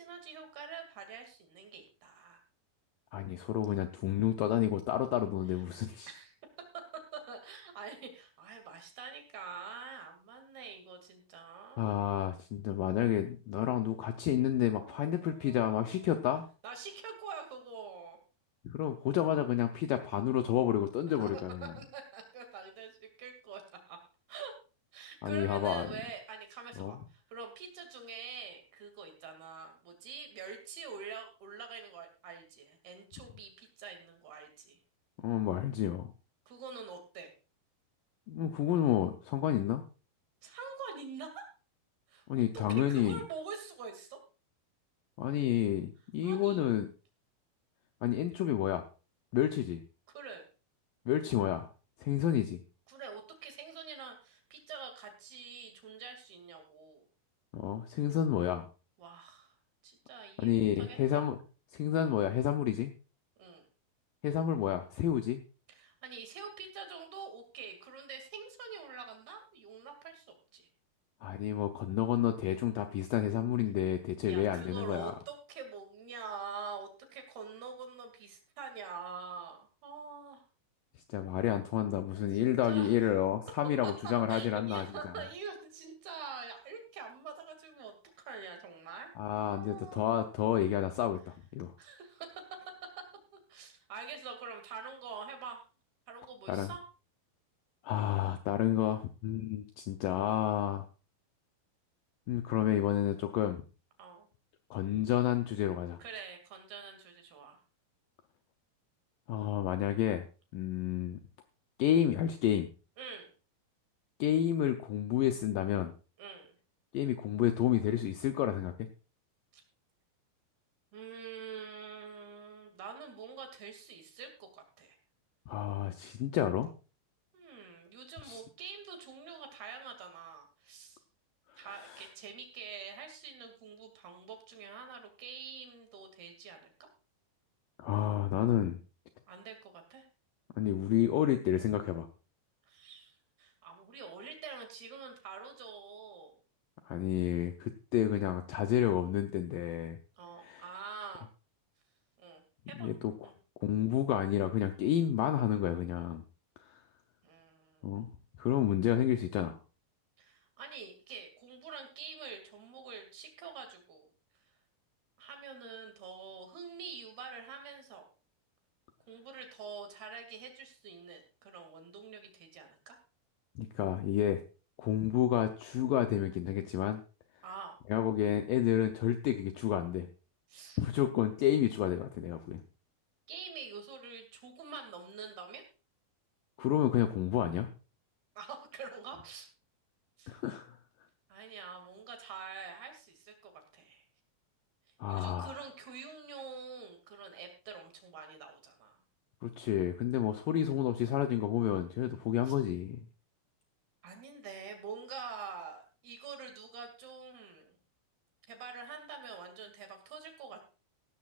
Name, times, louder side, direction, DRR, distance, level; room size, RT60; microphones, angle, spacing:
voice 1, 0.0-2.4 6.1-6.3 7.1-11.9 14.8-16.2 16.6-18.2 21.1-21.4 21.8-24.0 24.3-24.5 24.9-34.8 36.5-37.3 40.4-41.5 42.1-44.2 46.2-46.7 50.1-50.4 52.9-57.0 59.0-59.5 59.8-61.2 63.4-63.7 65.7-70.7 74.3-80.4 82.3-82.9 83.8-87.9 88.3-90.0 91.8-92.7 93.5-95.6 96.1-96.8 104.0-104.3 106.0-107.6 113.0-113.3 116.2-116.6 119.5-119.6 120.9-125.0 127.3-131.0 131.6-136.9 139.3-140.1 142.7-146.4 150.2-151.3 152.2-152.9 153.2-153.3 157.2-157.9 160.2-164.1 165.2-168.1 169.1-173.0 177.4-177.8 180.5-180.8 183.3-185.6 188.4-189.5 190.2-190.4 191.3-194.0 195.1-199.0 202.4-202.6 204.0-207.8 208.5-210.7, right 6 dB, 80° right, 5 dB, 4.4 m, -46 dB
voice 2, 3.1-6.1 11.8-16.5 18.6-21.7 25.2-25.9 26.8-27.0 35.2-36.1 38.3-39.8 42.3-43.2 45.2-46.9 48.0-48.8 49.3-49.8 51.1-51.7 52.0-52.6 57.5-58.7 60.4-61.4 61.7-62.9 64.2-65.4 71.2-75.1 81.1-85.1 89.2-91.7 96.5-96.7 97.8-100.9 102.3-103.6 104.7-106.0 109.3-110.3 110.5-111.2 111.8-112.7 114.2-115.9 116.9-118.9 125.5-126.7 128.2-128.4 131.6-132.1 137.8-138.8 140.6-142.1 146.9-150.0 150.4-150.7 152.8-153.3 153.6-156.2 156.7-156.8 157.8-158.1 158.4-159.6 173.6-174.4 174.8-177.0 177.9-180.1 180.8-182.6 186.6-187.7 190.3-190.8 195.0-195.6 199.4-203.0, left 12 dB, 75° left, 7 dB, 2.2 m, -30 dB
16.0 x 13.0 x 2.4 m, 0.34 s
omnidirectional pair, 4.4 m